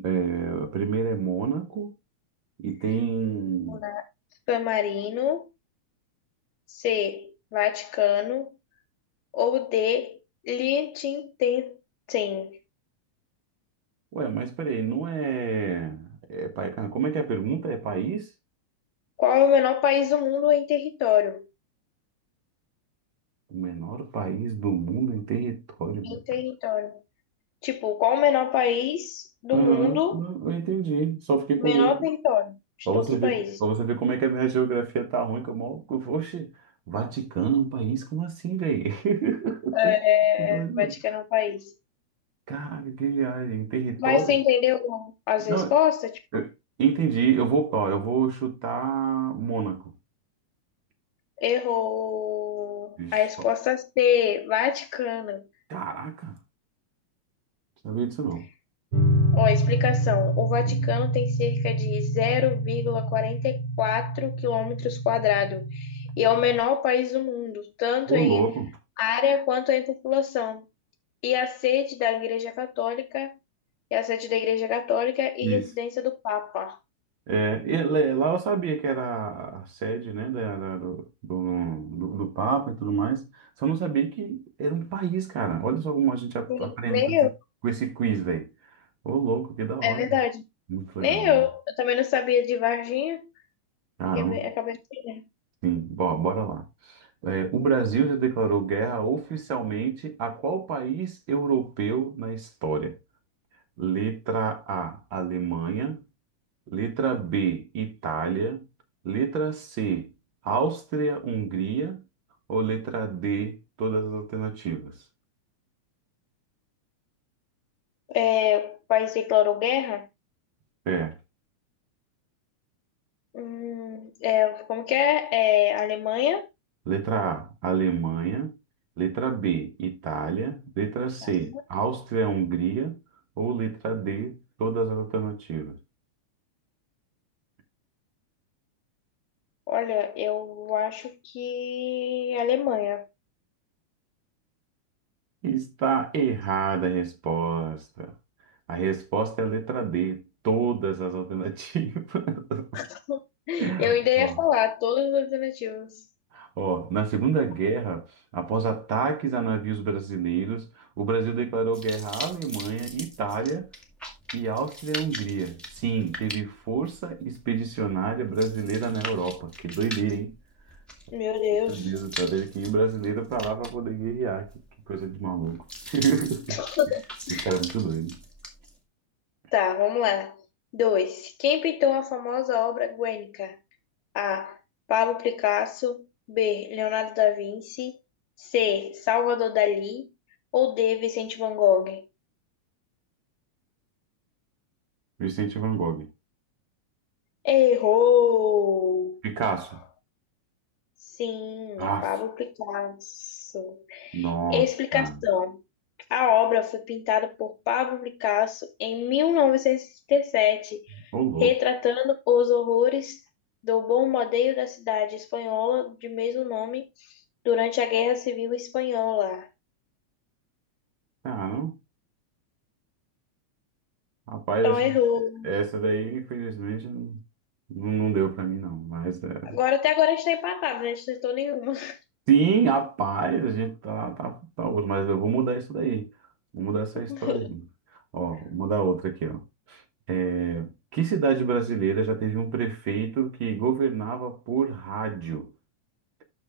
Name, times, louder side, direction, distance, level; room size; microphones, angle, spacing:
voice 1, 0.0-1.9 2.6-3.8 14.1-18.3 23.5-26.2 29.5-32.0 32.9-36.5 36.9-39.9 40.4-40.9 42.5-44.3 45.5-45.7 46.3-46.5 46.8-49.9 53.0-53.5 55.7-56.4 57.8-58.5 60.7-60.8 68.1-68.7 75.4-75.7 77.3-87.1 87.6-88.5 89.0-90.1 90.7-91.4 94.0-94.5 95.6-103.0 103.8-106.0 106.7-108.6 109.0-110.1 110.4-112.0 112.5-114.9 120.9-121.2 126.9-128.5 129.0-133.0 133.4-135.8 145.4-148.1 148.7-152.7 153.6-154.4 156.3-158.1 158.3-163.7 164.3-170.3 171.7-174.5 174.9-176.6 177.3-178.2 195.2-196.1 199.2-199.8 201.8-202.1 204.1-204.7 204.9-205.1 211.1-211.5 221.2-221.8 224.3-224.9 225.4-227.2 227.7-229.6 232.3-236.1 236.5-237.6 238.1-239.4 239.7-239.8 240.1-245.5, right 6 dB, 55° right, 1.4 m, -27 dB
voice 2, 3.7-4.0 4.5-5.5 6.7-8.5 9.3-10.2 10.5-11.7 12.1-12.6 19.2-21.4 26.0-26.9 27.6-30.1 31.6-32.6 32.9-33.6 39.7-41.7 44.0-46.4 51.4-55.4 59.3-68.4 69.0-70.6 71.2-73.3 73.9-76.8 86.5-87.3 89.8-90.4 91.0-93.2 94.2-95.2 118.1-120.0 123.3-126.5 131.2-131.3 139.7-143.0 152.7-153.2 153.5-155.9 171.1-171.9 176.5-177.5 179.5-180.4 180.7-183.6 184.2-184.6 184.9-186.0 186.3-187.9 188.4-190.1 190.5-192.0 197.5-199.2 201.2-205.6 206.1-210.8 211.4-213.2 213.6-216.9 217.5-219.5 224.6-225.5 229.5-232.0 237.3-237.5, left 10 dB, 75° left, 1.9 m, -25 dB
sound 1, 58.9-66.6, right 1 dB, 40° right, 6.6 m, -26 dB
sound 2, 161.7-178.7, equal, ahead, 1.7 m, -40 dB
12.5 x 4.6 x 3.4 m
omnidirectional pair, 3.4 m